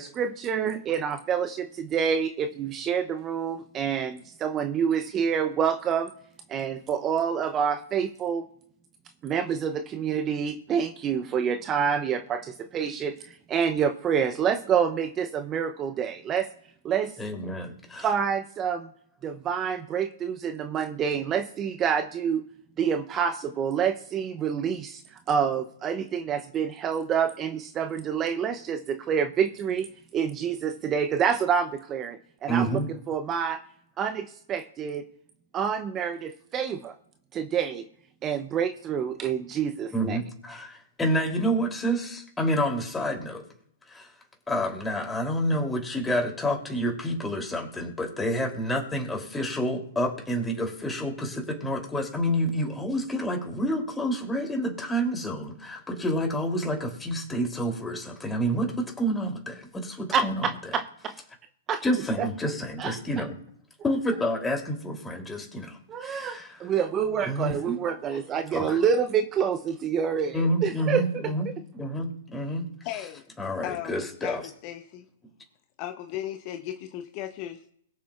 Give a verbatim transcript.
Scripture in our fellowship today. If you shared the room and someone new is here, welcome. And for all of our faithful members of the community, thank you for your time, your participation, and your prayers. Let's go and make this a miracle day. Let's let's Amen. Find some divine breakthroughs in the mundane. Let's see God do the impossible. Let's see release of anything that's been held up, any stubborn delay. Let's just declare victory in Jesus today, because that's what I'm declaring. And mm-hmm. I'm looking for my unexpected, unmerited favor today and breakthrough in Jesus' mm-hmm. name. And now, you know what, sis? I mean, on the side note, um, now, I don't know what you got to talk to your people or something, but they have nothing official up in the official Pacific Northwest. I mean, you, you always get like real close right in the time zone, but you're like always like a few states over or something. I mean, what what's going on with that? What's, what's going on with that? Just saying, just saying, just, you know, food for thought, asking for a friend, just, you know. We'll, we'll work mm-hmm. on it. We'll work on it. So I get a little bit closer to your end. Mm-hmm, mm-hmm, mm-hmm, mm-hmm. Hey, all right, um, good stuff. Stacy, Uncle Vinny said, get you some Skechers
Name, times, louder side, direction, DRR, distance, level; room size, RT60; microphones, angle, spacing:
voice 1, 0.0-6.1 6.5-8.4 9.2-16.5 16.8-17.2 18.0-18.9 19.2-22.4 22.8-29.9 30.1-32.8 33.1-33.6 34.0-35.0 35.5-36.9 37.3-37.9 38.2-40.2 60.1-61.2 61.7-61.8 62.2-62.3 62.8-62.9 65.9-71.5, right 7 dB, 25° right, 9 dB, 0.6 m, -27 dB
voice 2, 17.2-18.1 32.5-32.9 39.9-43.4 43.9-44.1 44.5-60.5 61.8-63.3 63.8-66.6 67.2-67.8 68.5-68.8 70.3-71.5 71.7-72.7 73.4-74.4, equal, 10° left, 2 dB, 3.0 m, -29 dB
voice 3, 72.8-73.2 73.6-75.0 75.8-77.6, left 12 dB, 40° left, 7 dB, 0.8 m, -36 dB
22.0 x 7.4 x 2.4 m, 0.71 s
hypercardioid pair, 115°, 0 cm